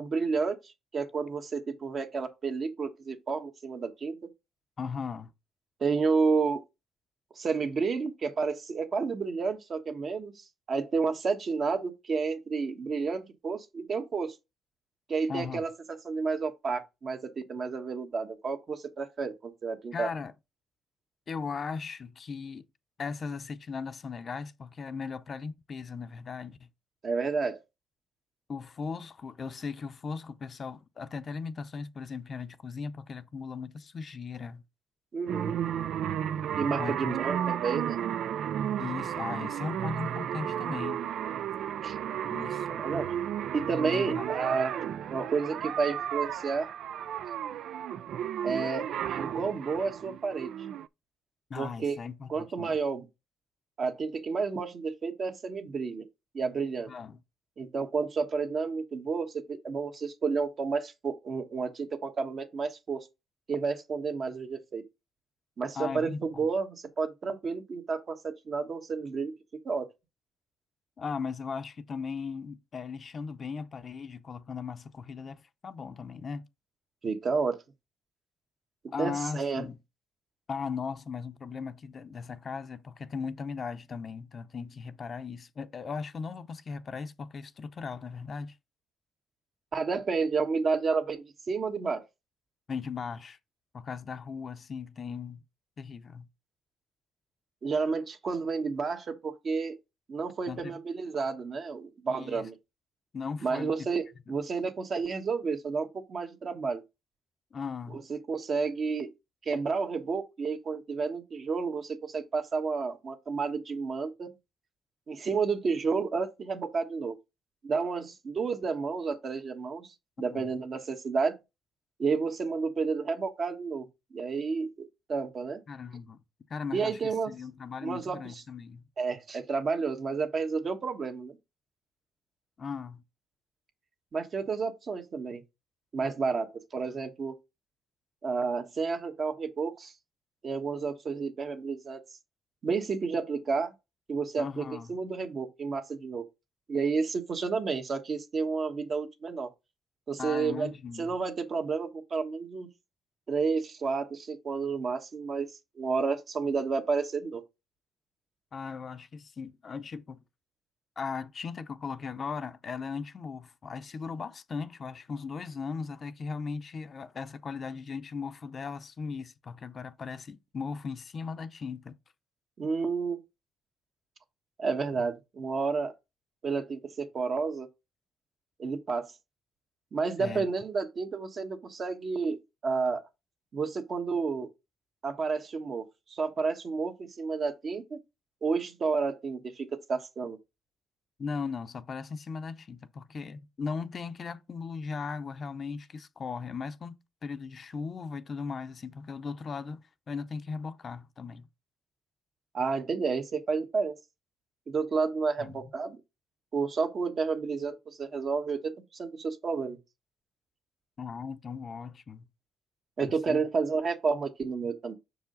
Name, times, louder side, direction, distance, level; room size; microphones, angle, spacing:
voice 1, 0.0-4.2 5.8-6.6 7.4-14.3 15.1-15.7 16.0-20.1 27.0-27.6 35.1-35.6 36.6-38.0 41.8-42.0 42.7-43.1 43.5-44.7 45.1-46.7 48.4-50.5 51.5-52.0 52.3-53.1 53.8-56.0 56.3-56.9 57.6-63.0 63.5-64.8 65.6-69.3 69.6-69.9 77.0-77.6 79.0-79.6 89.7-92.0 97.6-99.7 100.1-102.5 103.4-106.8 107.9-109.1 109.4-114.3 115.1-117.2 117.6-119.9 120.2-121.4 122.0-123.9 124.1-125.6 126.7-127.3 127.8-128.2 129.0-131.4 134.1-135.4 135.9-137.3 138.2-139.9 140.4-142.0 142.6-143.7 144.1-146.2 146.7-149.5 150.1-150.7 151.0-152.7 153.3-155.5 155.8-157.4 172.6-173.2 174.6-175.9 176.4-177.7 178.6-179.1 179.9-183.1 183.5-184.5 185.0-188.0 188.4-190.4 202.5-203.9 204.7-206.0 206.5-209.8 213.0-214.9, right 5 dB, 50° right, 1.3 m, -31 dB
voice 2, 4.8-5.3 15.3-15.6 19.9-20.3 21.3-22.6 23.0-26.7 28.5-34.6 36.7-37.2 38.8-41.0 42.2-42.8 43.9-44.3 51.5-52.8 56.9-57.2 65.7-66.5 71.0-76.5 78.9-79.8 80.5-88.6 92.7-93.4 93.7-95.4 95.8-96.3 100.5-100.8 102.1-102.5 103.1-103.9 107.5-108.0 120.3-120.5 125.7-126.2 126.5-128.8 132.6-133.0 144.4-144.9 150.2-151.2 158.5-160.2 161.0-172.0 180.2-180.5 191.2-201.5 205.4-205.7 211.0-212.3 213.3-213.4, left 5 dB, 45° left, 0.6 m, -38 dB
sound 1, 35.3-50.9, right 10 dB, 75° right, 0.3 m, -33 dB
6.4 x 4.8 x 3.8 m
cardioid pair, 90°, 0 cm